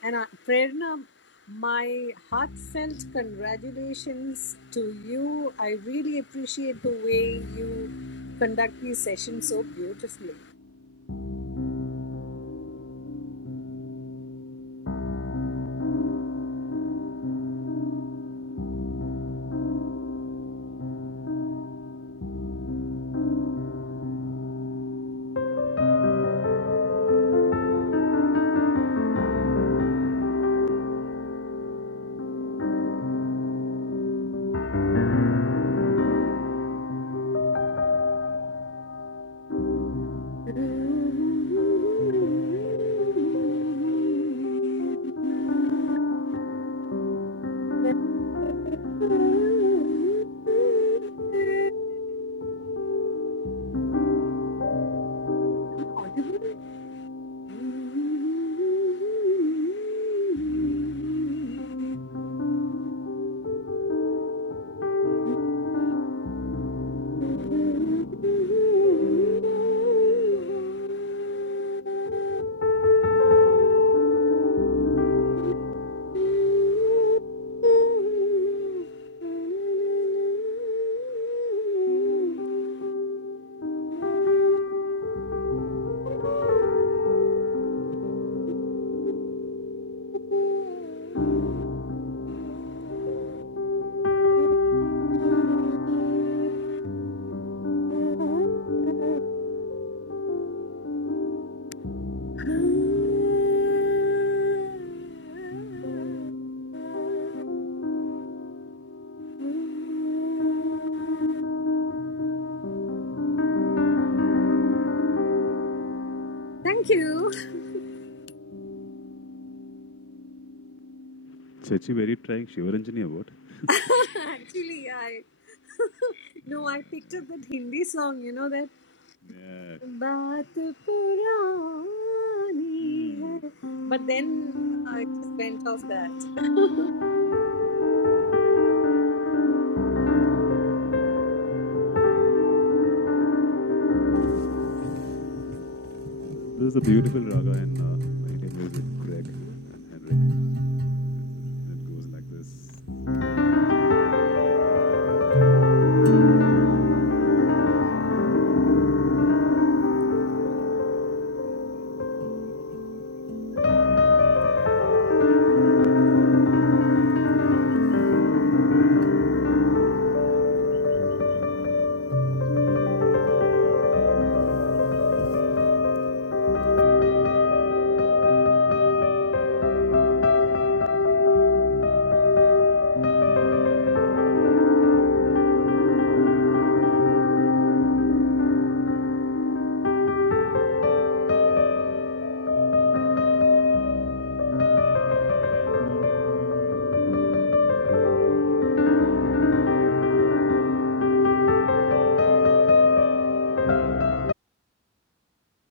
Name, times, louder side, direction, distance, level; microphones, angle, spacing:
voice 1, 0.0-1.1 1.5-4.4 4.7-10.4 40.5-46.0 47.8-47.9 48.4-51.7 56.0-56.6 57.5-62.0 65.3-65.4 67.2-72.4 75.4-75.5 76.1-77.2 77.6-78.9 79.2-82.4 83.9-84.6 86.0-86.6 88.5-88.6 89.1-89.2 90.3-91.6 92.3-93.4 94.4-94.5 95.1-96.8 97.9-98.5 98.8-99.2 102.4-106.3 106.7-107.5 109.4-111.4 116.6-117.7 123.7-125.2 125.8-128.7 129.8-133.5 133.8-134.6 134.9-135.1 135.4-136.1 136.6-136.9 149.3-149.5, left 2 dB, 65° left, 2.9 m, -27 dB
voice 2, 2.9-3.3 7.1-8.4 9.3-9.8 11.1-59.0 60.5-79.8 81.9-116.8 117.4-123.7 129.2-129.8 132.8-150.2 151.3-204.3, left 3 dB, 85° left, 1.2 m, -24 dB
voice 3, 144.8-145.7 146.0-146.5 146.8-153.0 155.3-157.9 162.2-163.0 163.3-163.6 172.1-173.2 175.2-175.3, right 1 dB, 55° right, 2.4 m, -27 dB
head